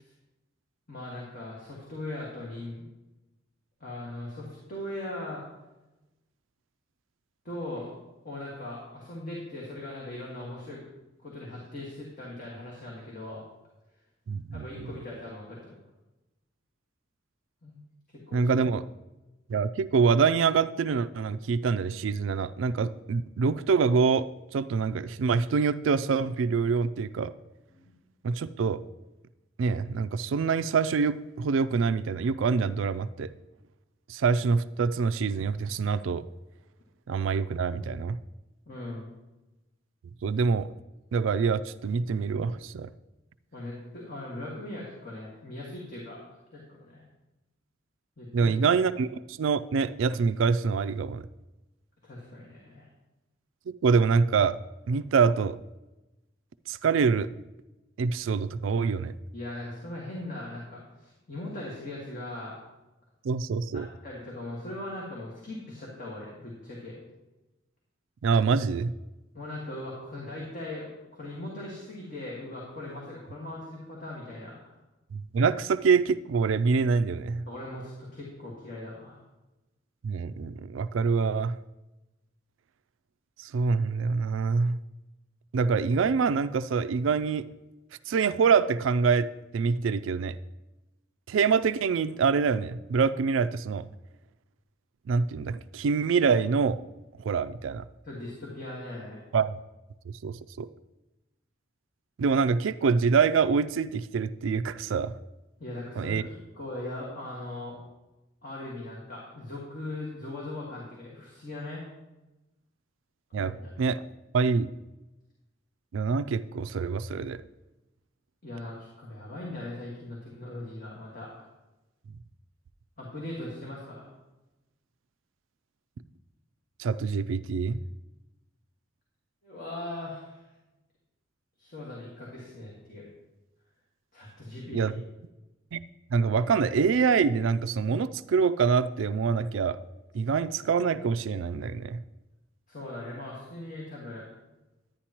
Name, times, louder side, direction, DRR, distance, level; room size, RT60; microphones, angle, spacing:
voice 1, 0.9-2.9 3.8-5.4 7.5-7.9 8.2-10.9 11.2-13.4 14.5-15.8 17.6-17.8 18.3-18.5 27.7-27.9 38.7-39.1 43.5-46.2 46.5-47.1 48.2-48.5 52.0-52.9 59.3-62.6 63.7-67.0 69.3-74.7 77.5-79.2 98.0-99.2 105.6-107.8 108.4-111.8 113.3-114.0 118.4-121.5 123.0-124.1 129.4-130.5 131.6-133.1 134.1-134.8 142.7-144.3, left 1 dB, 45° left, -4 dB, 1.8 m, -39 dB
voice 2, 14.3-14.9 18.3-18.8 19.5-27.3 28.2-28.8 29.6-33.3 34.1-36.2 37.1-38.2 40.2-40.7 41.1-42.9 48.3-51.2 53.7-54.6 54.9-55.6 56.7-57.3 58.0-59.1 63.2-63.9 68.2-68.9 75.1-77.4 80.0-81.6 83.4-84.8 85.5-87.5 88.1-89.3 89.5-90.4 91.3-93.9 95.1-96.8 97.2-97.8 99.3-99.6 100.1-100.7 102.2-105.1 106.0-106.2 113.3-114.0 114.3-114.7 115.9-117.4 126.8-127.8 134.7-135.0 135.7-135.8 136.1-139.8 140.1-142.0, right 5 dB, 90° right, 14 dB, 0.4 m, -25 dB
10.5 x 10.0 x 3.0 m, 1.0 s
head